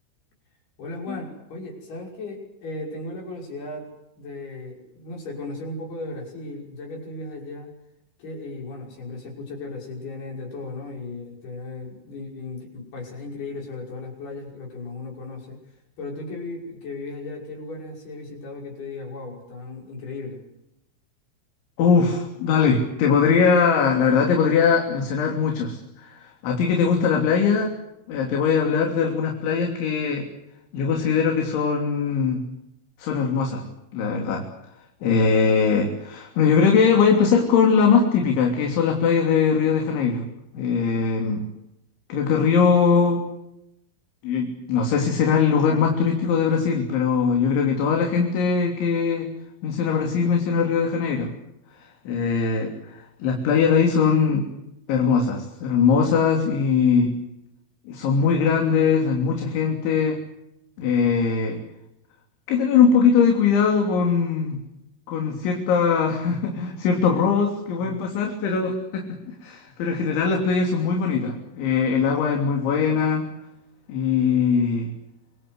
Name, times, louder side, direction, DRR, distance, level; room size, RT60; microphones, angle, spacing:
voice 1, 0.8-3.9 4.2-7.7 8.2-15.6 16.0-20.4 40.5-40.8 67.8-68.0, left 2 dB, 55° left, 1 dB, 7.7 m, -36 dB
voice 2, 21.8-27.7 28.1-30.3 30.7-32.4 33.0-33.6 33.9-34.5 35.0-40.3 40.6-41.5 42.1-43.2 44.2-49.3 49.6-51.3 51.8-54.5 54.9-57.1 57.9-60.2 60.8-61.6 62.5-64.6 65.1-73.3 73.9-74.9, left 6 dB, 70° left, 2 dB, 5.5 m, -21 dB
28.5 x 23.0 x 8.0 m, 0.85 s
omnidirectional pair, 5.7 m